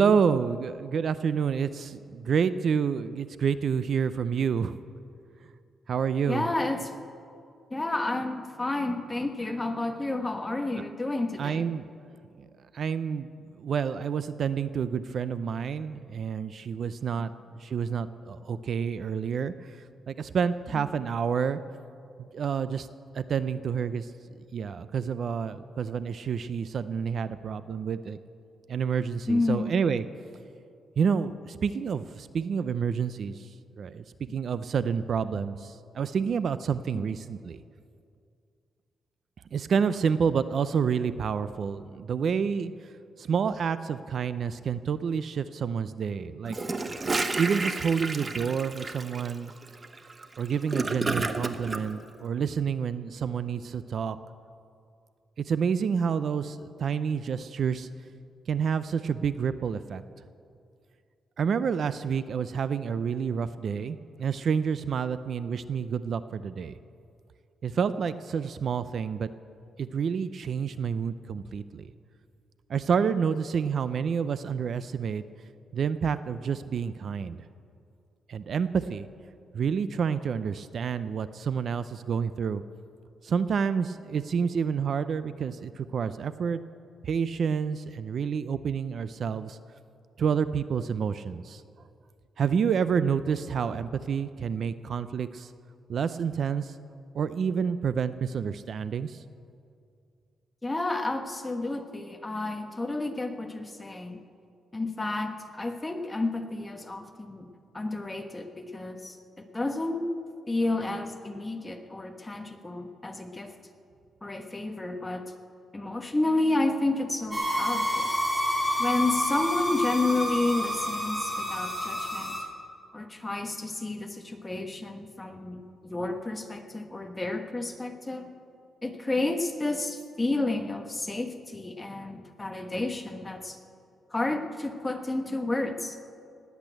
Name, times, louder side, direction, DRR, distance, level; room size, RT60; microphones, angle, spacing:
voice 1, 0.0-4.8 5.9-6.5 11.4-11.9 12.7-13.3 13.6-17.3 17.6-19.7 20.1-21.6 22.3-22.9 23.1-24.1 24.5-28.2 28.7-30.0 31.0-33.5 33.8-34.0 34.3-37.6 39.5-42.7 43.2-46.5 47.4-49.5 50.4-54.2 55.5-57.9 58.5-60.0 61.4-66.8 67.6-69.3 69.8-71.9 72.7-75.2 75.7-77.4 78.3-79.1 79.5-82.6 83.2-86.6 87.0-89.6 90.2-91.6 92.4-95.5 95.9-96.7 97.1-99.2, right 6 dB, 55° right, 13 dB, 0.5 m, -28 dB
voice 2, 6.3-6.9 7.7-11.6 17.2-17.3 20.7-20.8 29.3-29.8 36.9-37.1 100.6-104.2 104.7-107.5 107.7-110.1 110.5-113.5 114.2-115.3 115.7-118.1 118.8-122.4 122.9-128.3 128.8-133.6 134.1-136.0, left 2 dB, 15° left, 5 dB, 1.3 m, -30 dB
Gurgling / Toilet flush, 46.5-51.8, right 3 dB, 25° right, 0.9 m, -31 dB
sound 1, 117.3-122.4, equal, 5° right, 2.8 m, -28 dB
19.0 x 8.3 x 9.0 m, 2.4 s
cardioid pair, 115°, 0 cm